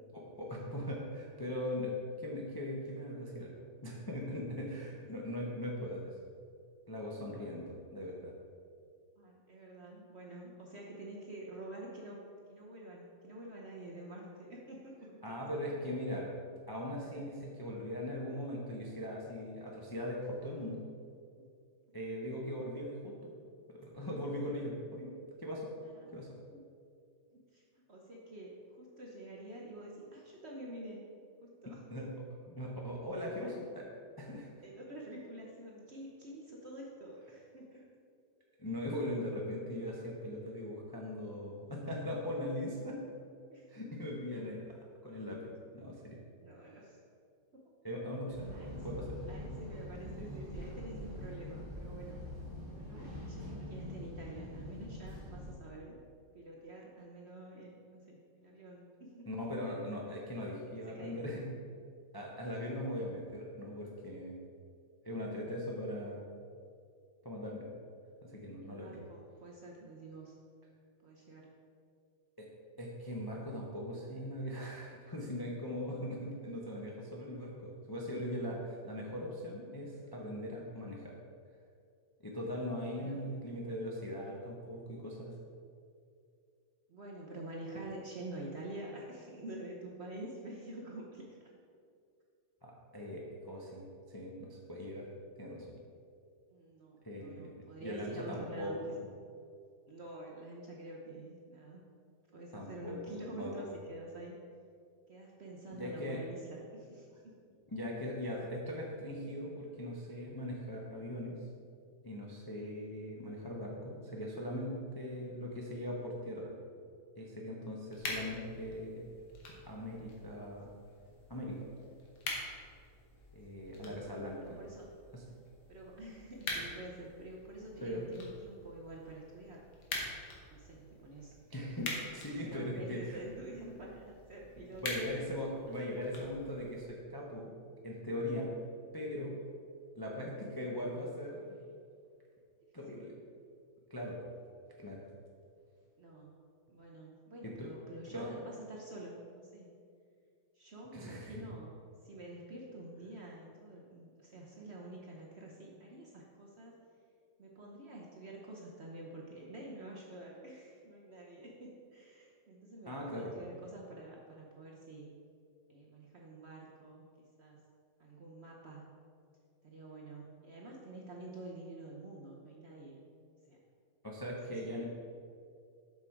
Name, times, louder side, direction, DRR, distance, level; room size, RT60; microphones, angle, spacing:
voice 1, 0.1-1.9 2.2-3.5 3.8-6.1 6.9-8.3 15.2-16.3 16.7-20.8 21.9-23.3 23.7-25.1 25.4-25.7 26.1-26.3 31.7-32.1 32.5-33.8 34.2-34.5 38.6-43.0 43.7-44.6 45.0-46.2 47.8-49.1 59.3-61.5 62.1-64.4 65.0-66.3 67.2-67.7 68.2-69.0 72.4-72.5 72.8-81.1 82.2-85.3 92.6-95.1 95.4-95.7 97.0-99.0 102.5-103.0 103.3-103.7 105.7-106.2 107.7-111.4 112.0-116.5 117.2-119.0 119.6-120.7 121.3-121.7 123.3-124.6 125.1-125.2 127.8-128.1 131.5-133.3 134.8-137.6 137.8-138.5 138.9-139.4 140.0-141.6 142.7-143.1 143.9-144.2 144.8-145.0 147.6-147.7 148.1-148.3 150.9-151.4 162.9-163.3 174.0-174.8, left 1 dB, 35° left, -3 dB, 0.3 m, -40 dB
voice 2, 9.2-12.2 12.5-15.8 17.1-17.2 25.8-26.2 26.5-26.6 27.3-31.0 31.4-31.8 33.1-33.5 34.6-37.9 43.5-43.8 44.3-44.6 46.4-47.0 47.5-47.6 48.5-48.9 49.3-52.3 52.6-56.0 56.3-59.3 60.0-60.1 60.7-61.2 62.4-62.5 68.6-70.3 71.0-71.5 82.9-83.4 86.9-91.4 96.5-99.1 99.9-101.8 102.3-104.4 105.1-107.4 123.7-124.9 125.7-129.6 130.5-131.3 131.7-132.0 132.4-135.1 135.5-135.8 146.0-146.4 146.7-149.7 150.5-151.7 152.0-156.8 157.4-165.1 165.7-167.6 168.0-168.8 169.6-172.9 173.5-173.6 174.5-174.8, right 1 dB, 50° right, -2 dB, 0.8 m, -48 dB
sound 1, 48.3-55.5, left 1 dB, 35° right, 2.3 m, -44 dB
sound 2, 117.9-136.9, left 2 dB, 85° left, 2.0 m, -46 dB
7.5 x 6.0 x 4.5 m, 2.3 s
omnidirectional pair, 2.1 m